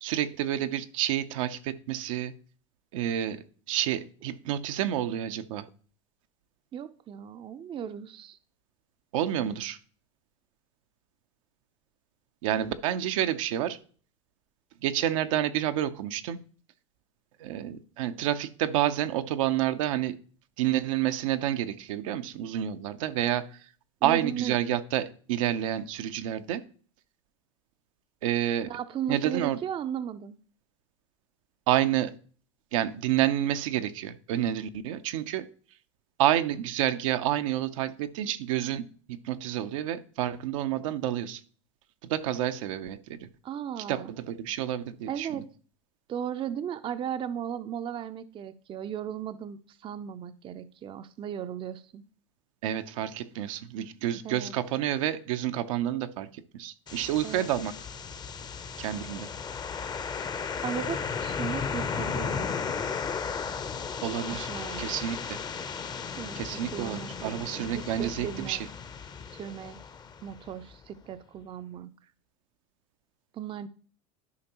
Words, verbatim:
Sürekli böyle bir şeyi takip etmesi e, şey hipnotize mi oluyor acaba? Yok ya, olmuyoruz. Olmuyor mudur? Yani bence şöyle bir şey var. Geçenlerde hani bir haber okumuştum. E, hani trafikte bazen otobanlarda hani dinlenilmesi neden gerekiyor biliyor musun? Uzun yollarda veya aynı Ne, ne, güzergahta ilerleyen sürücülerde. ne E, ne yapılması dedin orada? gerekiyor anlamadım. Aynı yani dinlenilmesi gerekiyor. Öneriliyor. Çünkü aynı güzergahı, aynı yolu takip ettiğin için gözün hipnotize oluyor ve farkında olmadan dalıyorsun. Bu da kazaya sebebiyet veriyor. Aa, Kitapta da böyle bir şey olabilir diye evet. düşündüm. Doğru değil mi? Ara ara mola, mola vermek gerekiyor. Yorulmadım sanmamak gerekiyor. Aslında yoruluyorsun. Evet, fark etmiyorsun. Vüc- Göz, göz Evet, kapanıyor ve gözün kapandığını da fark etmiyorsun. İşte uykuya evet. dalmak kendinde. Arada şuna dikkat etmeliyiz. Olabilir. Yani Kesinlikle. bilinçli Kesinlikle olabilir. kullanmak Araba gerekiyor. sürmek bence Bisiklet zevkli bir şey. sürmek, motor, siklet kullanmak. Bunlar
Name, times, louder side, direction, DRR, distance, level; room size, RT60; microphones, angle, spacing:
voice 1, 0.0-2.3 2.9-5.7 9.1-9.8 12.4-13.8 14.8-16.4 17.4-20.1 20.6-23.4 24.0-26.6 28.2-28.7 29.1-29.6 31.7-32.1 32.7-35.5 36.2-38.8 39.1-41.4 42.1-43.3 43.9-45.4 52.6-56.3 56.5-57.7 58.8-59.3 64.0-64.5 64.8-65.4 66.4-68.6, right 12 dB, 75° right, 9 dB, 0.7 m, -29 dB
voice 2, 6.7-8.4 24.0-24.6 28.6-30.4 43.4-44.1 45.1-45.5 46.1-52.0 54.2-54.5 57.2-57.5 60.6-62.9 64.3-64.9 66.2-68.7 69.3-69.8 70.2-71.9 73.3-73.7, right 9 dB, 30° right, 12 dB, 0.5 m, -36 dB
sound 1, 56.9-70.7, left 6 dB, 25° left, 0.7 m, -35 dB
12.0 x 5.2 x 2.9 m, 0.42 s
hypercardioid pair, 100°, 17 cm